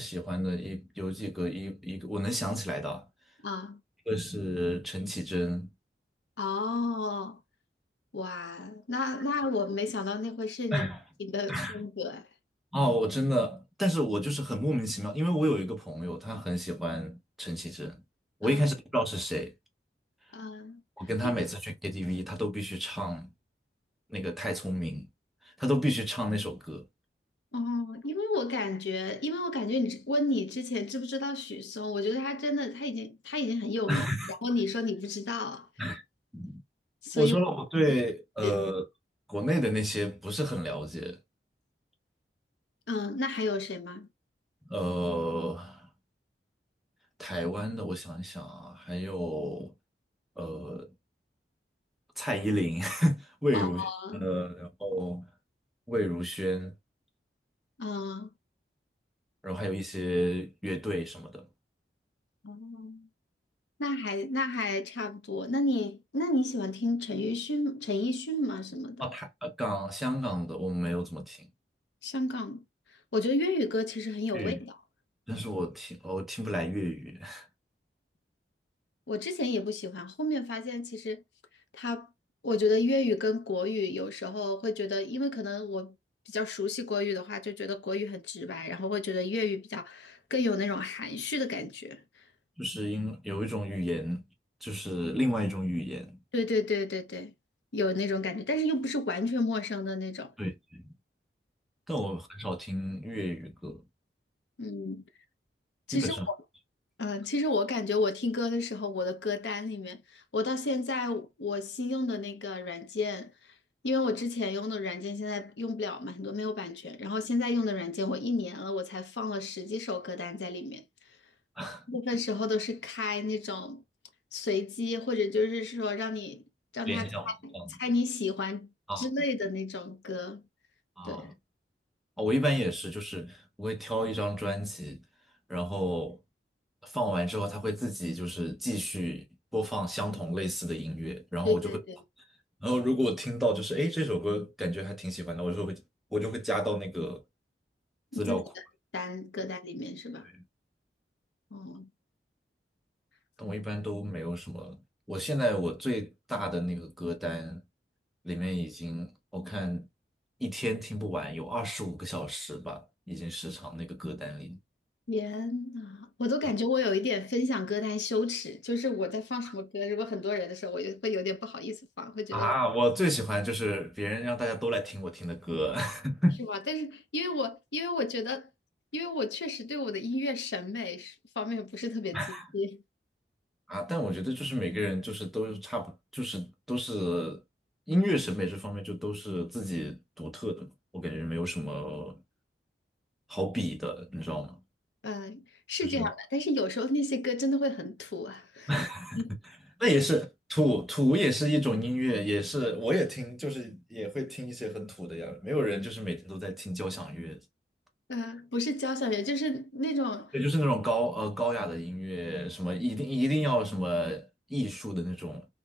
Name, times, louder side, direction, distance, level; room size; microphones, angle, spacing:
voice 1, 0.0-3.1 4.1-5.7 10.7-11.0 11.5-11.8 12.7-18.0 18.4-19.5 21.0-23.3 24.1-25.1 25.4-26.8 33.9-34.3 35.8-36.0 36.3-36.6 37.1-38.8 39.3-41.2 44.6-45.9 47.2-49.7 50.4-50.9 52.2-53.9 54.1-55.3 55.9-56.7 59.4-61.5 69.0-71.5 74.3-74.6 75.3-77.5 92.6-94.2 94.6-96.2 100.4-100.9 101.9-103.8 105.9-106.3 121.6-121.8 126.9-127.7 128.9-129.1 131.0-131.3 132.2-135.0 135.5-136.2 136.8-139.2 139.5-141.8 142.6-145.8 146.1-147.2 148.1-148.4 150.3-150.4 153.4-154.8 155.1-157.6 158.2-159.9 160.4-164.6 172.3-176.4 182.1-182.5 183.7-187.4 187.9-192.2 193.3-194.6 195.8-196.1 198.7-199.2 199.8-207.4 210.3-215.5, equal, ahead, 0.7 m, -31 dB
voice 2, 3.4-3.8 6.4-7.4 8.1-10.9 11.2-12.3 18.4-18.6 20.3-20.8 27.5-34.1 34.4-35.7 37.0-37.4 38.4-38.6 42.9-44.1 53.5-54.3 57.8-58.3 62.4-63.1 63.8-69.0 72.0-72.6 73.1-74.8 79.1-81.2 81.7-82.1 82.4-85.9 86.3-92.0 96.3-97.3 97.7-100.3 104.6-105.0 105.9-106.3 107.0-113.3 113.8-120.8 121.9-123.8 124.3-126.4 126.7-127.5 127.8-130.4 131.0-131.3 141.4-142.0 148.1-148.4 148.9-150.3 151.5-151.9 165.1-172.5 176.4-178.5 178.9-182.2 182.5-182.8 195.0-198.7 199.2-199.3 199.8-200.0 208.1-210.3, left 3 dB, 85° left, 0.7 m, -31 dB
3.9 x 3.2 x 2.3 m
head